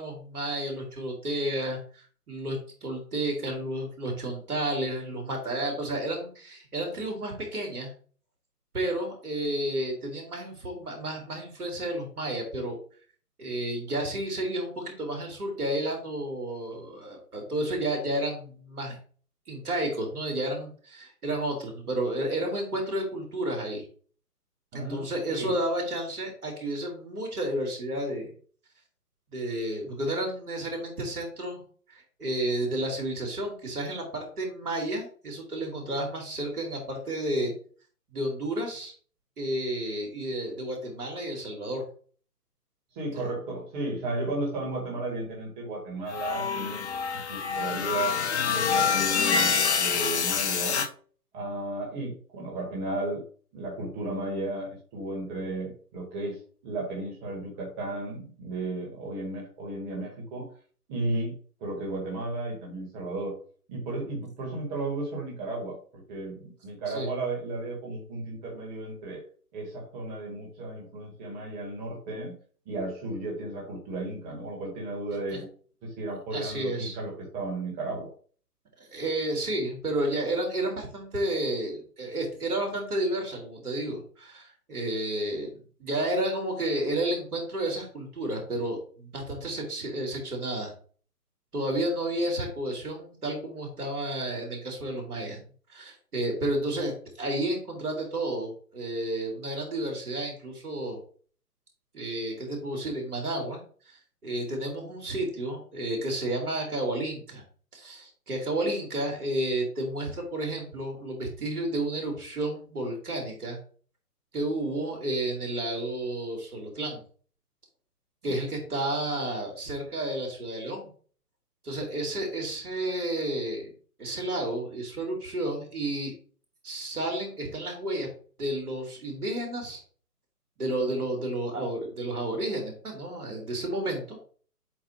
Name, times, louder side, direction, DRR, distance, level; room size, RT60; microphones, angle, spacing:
voice 1, 0.0-7.9 8.7-12.8 13.4-19.0 19.5-23.8 24.7-28.3 29.3-31.6 31.9-37.5 38.1-38.9 39.4-41.8 43.1-43.3 66.9-67.1 75.3-75.4 76.3-77.0 78.9-85.5 85.8-90.7 91.5-95.4 95.7-101.0 101.9-103.6 104.2-107.4 107.7-113.6 114.3-117.0 118.2-120.9 121.6-123.7 124.0-126.1 126.6-128.1 128.4-129.8 130.6-134.2, right 1 dB, 70° right, 1 dB, 3.2 m, -31 dB
voice 2, 24.7-25.6 42.9-46.9 47.1-49.5 49.8-50.9 51.3-53.2 53.5-56.4 56.6-60.5 60.9-61.4 61.6-63.4 63.7-69.2 69.5-72.3 72.7-75.4 75.8-78.1 118.2-118.4, right 2 dB, 20° right, -2 dB, 1.7 m, -34 dB
sound 1, 46.1-50.9, left 6 dB, 45° left, 0.8 m, -26 dB
7.7 x 2.7 x 4.5 m, 0.43 s
figure-of-eight pair, 140°, 47 cm